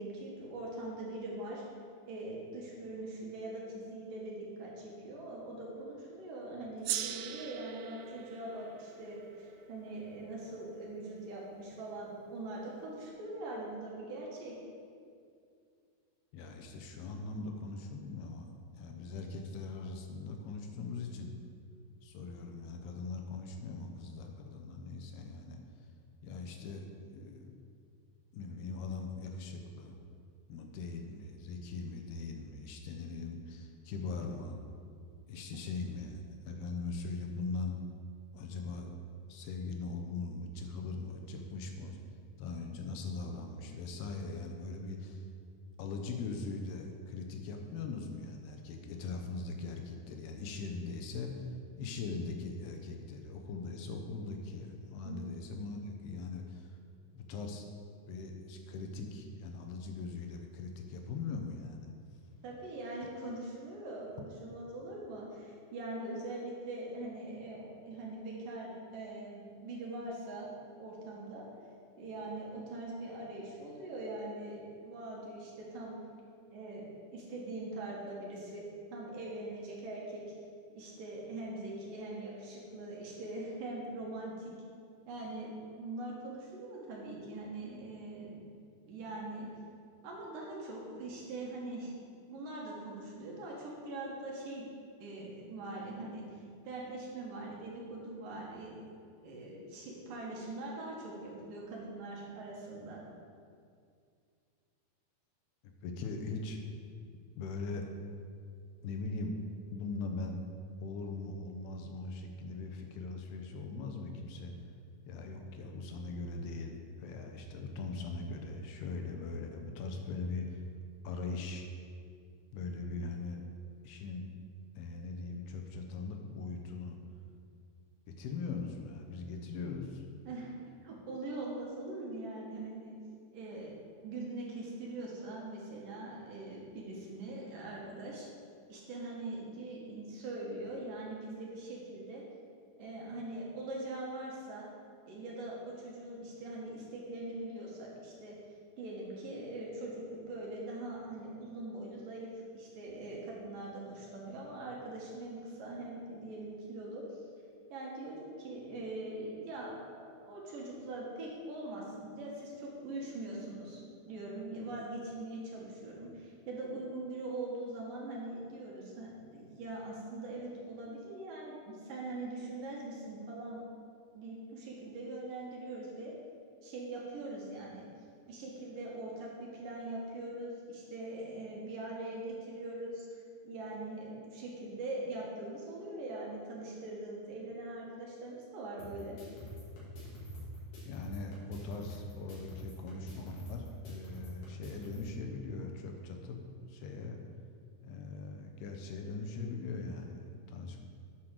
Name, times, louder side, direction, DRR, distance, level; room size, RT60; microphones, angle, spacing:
voice 1, 0.0-1.6 2.0-14.6 55.0-55.2 62.4-70.5 70.8-71.4 72.0-76.0 76.5-78.6 78.9-80.2 80.7-84.5 85.1-88.5 88.9-89.5 90.0-94.7 95.0-96.3 96.6-98.9 99.2-103.0 130.2-130.5 130.8-133.0 133.3-133.7 134.0-138.3 138.7-142.2 142.8-144.7 145.1-148.4 148.8-152.3 152.5-157.0 157.7-173.6 174.1-176.1 176.6-177.9 178.3-189.2, right 2 dB, 65° right, -3 dB, 3.0 m, -42 dB
Gong, 6.8-11.6, right 11 dB, 85° right, 1.9 m, -42 dB
voice 2, 16.3-21.3 22.0-25.6 26.2-27.6 28.3-30.0 30.5-34.6 35.3-37.8 38.3-38.9 39.3-42.0 42.4-45.3 45.8-56.7 57.1-57.7 58.1-61.9 105.8-106.6 107.3-107.9 108.8-109.4 109.7-110.4 110.8-114.5 115.1-120.6 121.0-121.7 122.5-123.4 123.8-124.3 124.8-127.0 128.1-130.0 190.9-196.4 196.7-197.2 197.8-200.8, left 3 dB, 80° left, 3 dB, 2.9 m, -40 dB
sound 1, 188.8-195.0, equal, 55° left, 3.5 m, -45 dB
9.6 x 6.1 x 6.5 m, 2.3 s
omnidirectional pair, 4.6 m